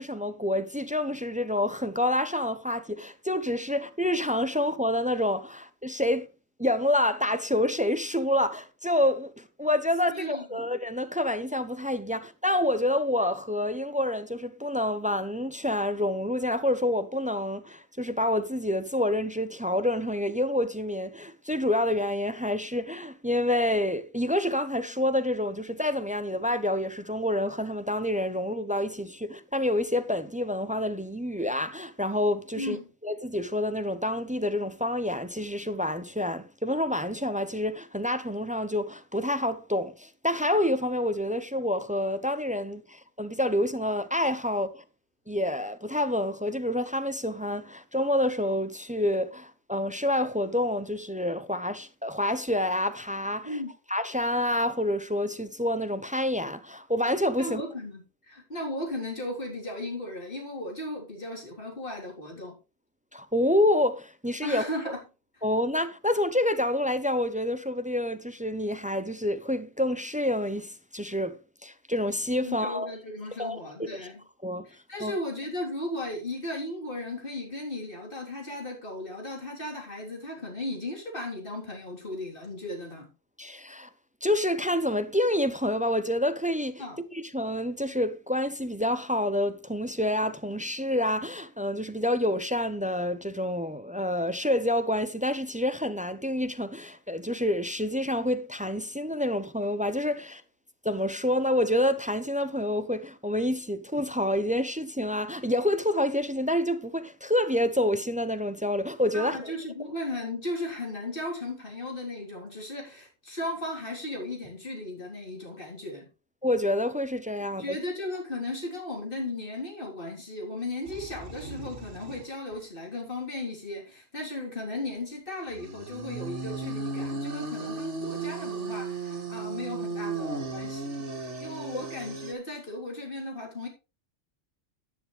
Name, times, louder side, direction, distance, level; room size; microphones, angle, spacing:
voice 1, 0.0-6.3 6.6-32.8 33.0-44.8 45.3-53.6 53.9-57.6 63.1-65.0 65.4-72.9 73.4-74.1 74.4-74.7 75.0-75.1 83.4-83.9 84.2-86.8 87.1-100.4 100.8-109.5 116.4-117.8 131.7-131.8, left 1 dB, 10° right, 0.4 m, -28 dB
voice 2, 10.1-10.7 32.6-32.9 53.4-53.7 57.4-62.6 64.4-65.0 65.3-65.4 72.4-74.2 74.6-83.1 86.8-87.0 109.1-116.1 117.6-133.7, left 1 dB, 50° left, 3.8 m, -36 dB
sound 1, 120.8-122.2 122.5-122.6 125.5-132.3, right 3 dB, 85° right, 1.9 m, -35 dB
11.0 x 10.0 x 3.3 m
omnidirectional pair, 1.2 m